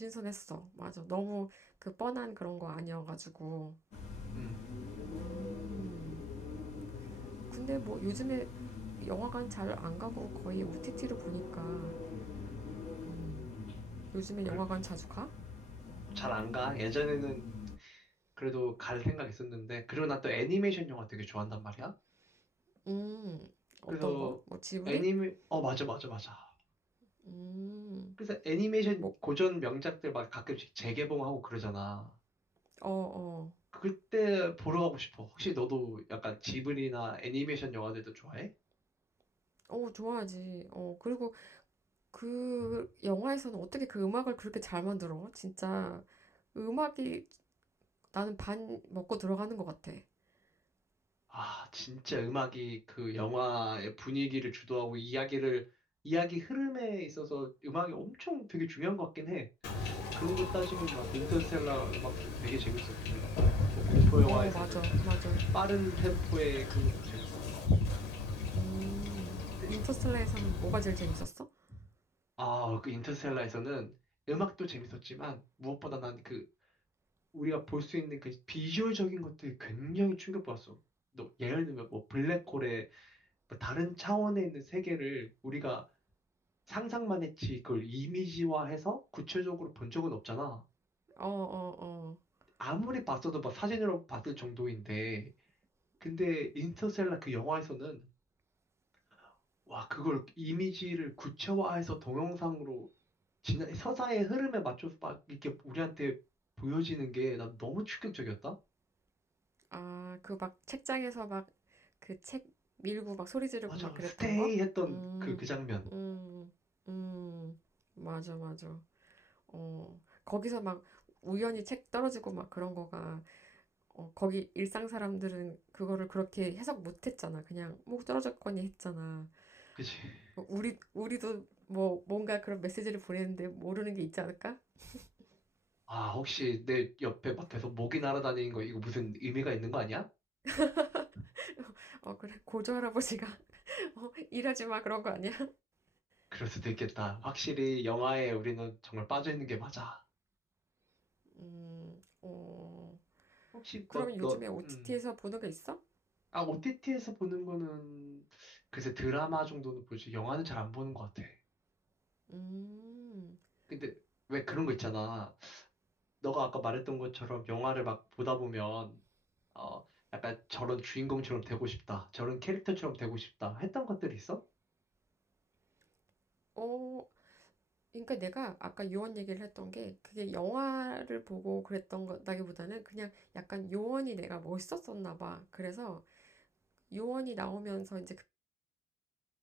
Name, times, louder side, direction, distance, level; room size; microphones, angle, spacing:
voice 1, 0.0-3.8 5.0-6.2 7.0-7.1 7.5-8.7 9.0-12.0 13.0-13.5 14.1-15.3 22.9-23.5 23.8-24.3 24.6-25.0 27.2-28.1 29.0-29.1 32.8-33.6 39.7-41.6 42.1-46.3 46.5-47.2 48.1-50.0 64.3-65.4 68.5-69.4 69.7-71.5 83.8-84.0 91.1-92.2 109.7-111.4 111.7-112.4 112.8-114.5 114.9-115.4 115.9-116.5 116.9-117.6 118.0-123.6 123.9-129.9 130.5-135.1 140.4-141.1 141.3-145.5 151.3-153.0 153.3-153.5 153.9-155.8 162.3-163.4 176.6-177.5 177.9-186.4 186.9-188.2, right 3 dB, 15° right, 0.3 m, -40 dB
sound 1, 3.9-17.8, left 4 dB, 40° left, 0.7 m, -44 dB
voice 2, 16.1-17.5 17.8-18.0 18.4-21.9 23.9-24.4 24.9-26.5 28.2-32.1 33.7-38.5 51.3-55.6 56.0-59.5 59.7-63.2 63.9-64.8 65.5-67.3 69.5-69.7 72.4-73.9 74.3-76.4 77.3-80.8 81.1-83.2 83.6-85.8 86.7-90.6 92.6-95.3 96.0-98.1 99.2-99.3 99.7-102.9 103.4-106.1 106.6-108.5 113.7-115.9 129.8-130.3 135.9-140.0 146.3-150.0 153.6-154.4 154.6-154.9 156.3-161.3 163.7-163.9 164.3-165.6 166.2-169.0 169.5-169.8 170.2-174.4, equal, ahead, 0.8 m, -36 dB
Wind / Ocean / Boat Water vehicle, 59.6-71.2, left 3 dB, 80° left, 0.7 m, -32 dB
2.1 x 2.0 x 3.3 m
cardioid pair, 110°, 17 cm